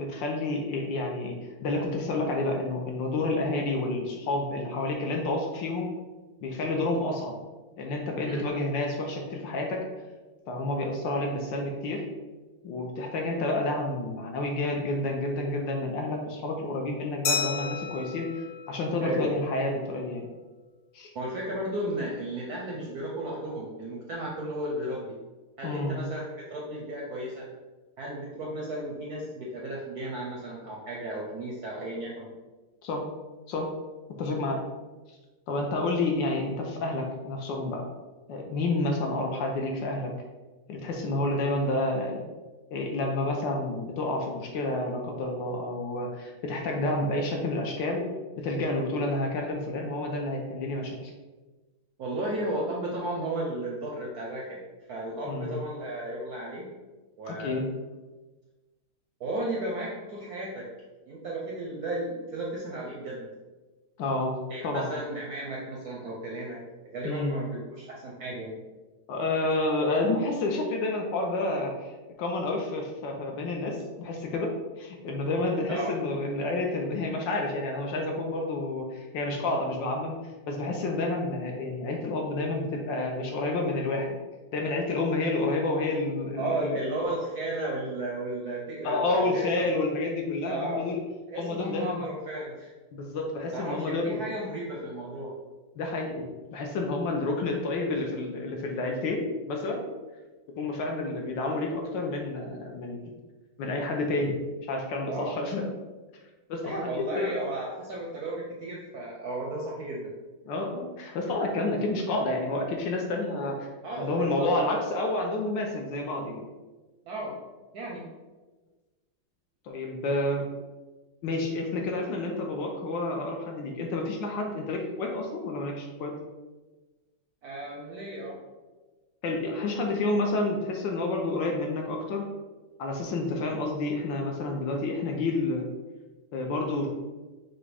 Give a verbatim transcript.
بتخلّي آآ يعني ده اللي كنت لسه هاقول لك عليه بقى، إنه إنه دور الأهالي والصحاب اللي حواليك اللي أنت واثق فيهم، بيخلّي دورهم أصعب، لإن أنت بقيت إمم. بتواجه ناس وِحشة كتير في حياتك، فهُم بيأثّروا عليك بالسلب كتير، وبتحتاج أنت بقى دعم معنوي جامد جدًا، جدًا، جدًا من أهلك وصحابك القريبين منك بقى اللي هُم الناس الكويسين، عشان تقدر أيوه. تواجه الحياة بالطريقة دي يعني. هو الفكرة برضه إن إن الأهل مش بيربّوا لوحدهم، المجتمع كلّه هو اللي بيربّي. هل أنت إمم. مثلًا متربّي في بيئة كويسة؟ هل بتروح مثلًا في ناس بتقابلها في الجامع مثلًا أو حاجة أو كنيسة أو أيًا يكن؟ صح، صح، متّفق معاك. طَب أنت قُل لي يعني أنت في أهلك نَفْسهم بقى، آآ مين مثلًا أقرب حد ليك في أهلك، اللي تحس إن هو اللي دايمًا ده آآ لمّا مثلًا بتُقع في مشكلة لا قدّر الله أو بتحتاج دعم بأي شكل من الأشكال، بتلجأ له، بتقول أنا هاكلّم فُلان هو ده اللي هيحل لي مشاكلي؟ والله هو الأب طبعًا هو ال الضهر بتاع الواحد، فالأب إمم. طبعًا لا يُغلى عليه، و أكيد. وهو اللي يبقى معاك طول حياتك. أنت الوحيد اللي ده ال تقدر تسند عليه بجد. آه، غير طبعًا. مثلًا عمامك مثلًا أو خِلانك، غالبًا إمم. ما بيبقوش أحسن حاجة يعني. آآ باحس شايف ليه دايمًا الحوار ده common أوي في في في بين الناس، باحس كده، إنه دايمًا تحس آه. إنه إن عيلة ال هي مش عارف يعني أنا مش عايز أكون برضه هي مش قاعدة مش باعمّم، بس باحس إن دايمًا يعني عيلة الأب دايمًا بتبقى مش قريبة من الواحد، دايمًا عيلة الأم هي اللي قريبة وهي ال ال آه، ال اللي هو الخالة وال والت آه، آه، التيتا والخال والحاجات دي كلّها هم آه، دول تحس هم إن دول هم دايمًا أقرب فعلًا. بالضبط، باحس ما إن هم أعرفش بيبقى في دول حاجة مُريبة في الموضوع. ده حقيقي، باحس إن هم الرُكن الطيب اللي في ال اللي في العيلتين مثلًا، هم فعلًا اللي بيدعموا ليك أكتر من من من أي حد تاني، مش عارف الكلام ده صح آه. والّا لأ، بس طبعًا أكيد والله هو على حسب التجارب الكتير، فهو ده صح جدًا. آه، آه، بس طبعًا الكلام ده أكيد مش قاعدة، يعني هو أكيد في ناس تانية آه، عندهم الموضوع على بالضبط. العكس أو عندهم مماثل زي بعض يعني. آه، يعني طيب ماشي، إحنا كده عرفنا إن أنت باباك هو أقرب حد ليك، أنت ما فيش بقى حد أنت ليك أخوات أصلًا والّا ما لكش أخوات؟ آمم، ليّا آه. حلو، يعني ما فيش حد فيهم مثلًا بتحس إن هو برضه قريب منك أكتر، على أساس إن أنت فاهم قصدي، إحنا مثلًا دلوقتي إحنا جيل آآ برضه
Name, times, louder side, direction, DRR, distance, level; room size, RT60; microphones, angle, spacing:
voice 1, 0.0-5.9 6.4-7.4 7.8-9.8 10.5-12.0 12.6-20.3 20.9-21.1 25.6-26.0 32.8-33.0 33.5-33.7 34.2-34.6 35.1-35.2 35.5-37.8 38.3-40.1 40.7-42.3 42.7-48.0 48.4-51.1 55.3-55.6 57.3-57.6 64.0-64.3 64.6-64.9 67.0-67.4 69.1-74.5 74.8-80.2 80.5-84.2 84.5-86.8 88.8-91.0 91.3-92.0 92.9-94.3 95.8-99.8 100.6-103.1 103.6-104.4 104.7-105.7 106.5-107.4 110.4-116.4 119.6-120.5 121.2-126.1 129.2-132.2 132.8-135.6 136.3-136.9, left 2 dB, 70° left, 1 dB, 1.2 m, -29 dB
Glass, 17.3-19.7, left 6 dB, 90° left, 1.9 m, -33 dB
voice 2, 19.0-19.3 21.1-25.1 25.6-27.5 28.0-32.3 52.0-54.6 54.9-56.7 57.2-57.6 59.2-60.7 61.1-63.3 64.5-66.6 66.8-68.6 75.7-76.0 86.4-89.7 90.4-90.8 91.3-92.7 93.5-95.3 105.0-105.3 106.6-110.1 113.8-114.6 117.0-117.3 117.7-118.0 127.4-128.4, right 1 dB, 70° right, -2 dB, 0.9 m, -34 dB
6.0 x 2.2 x 3.3 m, 1.2 s
omnidirectional pair, 2.3 m